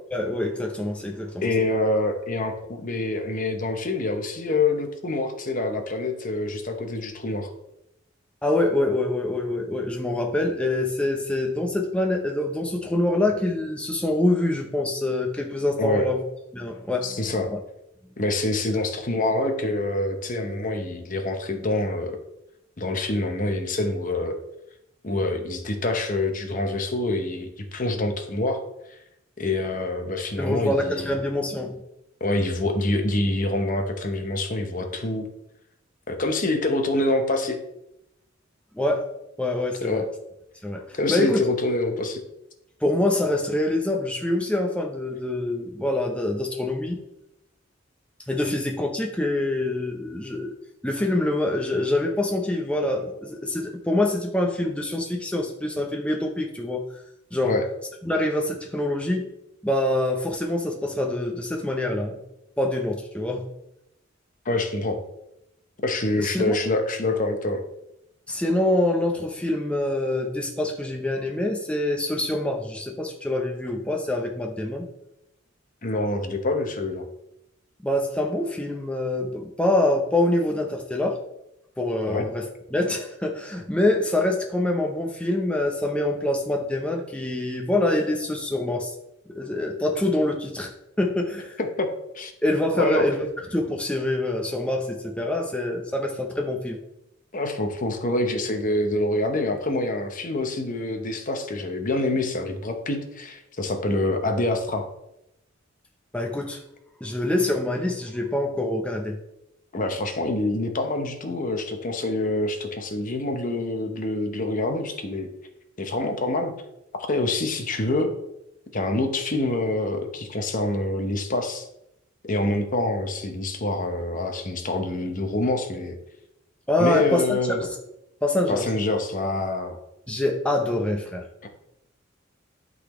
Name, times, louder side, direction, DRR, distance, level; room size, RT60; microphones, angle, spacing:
voice 1, 0.1-1.5 8.4-16.2 16.5-17.2 17.5-17.6 30.4-31.8 38.7-39.1 39.4-40.0 40.6-41.4 42.8-47.0 48.3-50.5 50.8-56.8 57.3-57.6 58.0-59.3 59.6-62.2 62.6-63.4 66.2-66.6 68.3-74.9 77.8-81.2 81.8-88.9 89.3-90.7 91.0-91.6 92.4-93.3 93.5-96.8 106.1-106.6 107.0-109.2 126.7-127.8 128.2-128.7 130.1-131.3, left 1 dB, 5° left, 1 dB, 0.7 m, -25 dB
voice 2, 1.4-7.5 15.8-16.0 17.0-17.5 18.2-22.2 22.8-24.4 25.0-28.6 28.9-29.0 29.4-31.1 32.2-35.3 36.1-37.6 39.8-40.1 41.0-42.2 57.5-57.6 64.4-65.0 65.8-67.6 75.8-77.1 82.1-82.3 91.6-91.9 92.1-92.3 92.7-93.1 97.3-104.9 109.7-115.3 115.8-116.5 117.1-118.1 118.7-121.7 122.2-126.0 126.8-127.6 128.5-129.8 131.4-131.5, left 2 dB, 45° left, 5 dB, 0.8 m, -26 dB
11.5 x 4.0 x 3.0 m, 0.85 s
head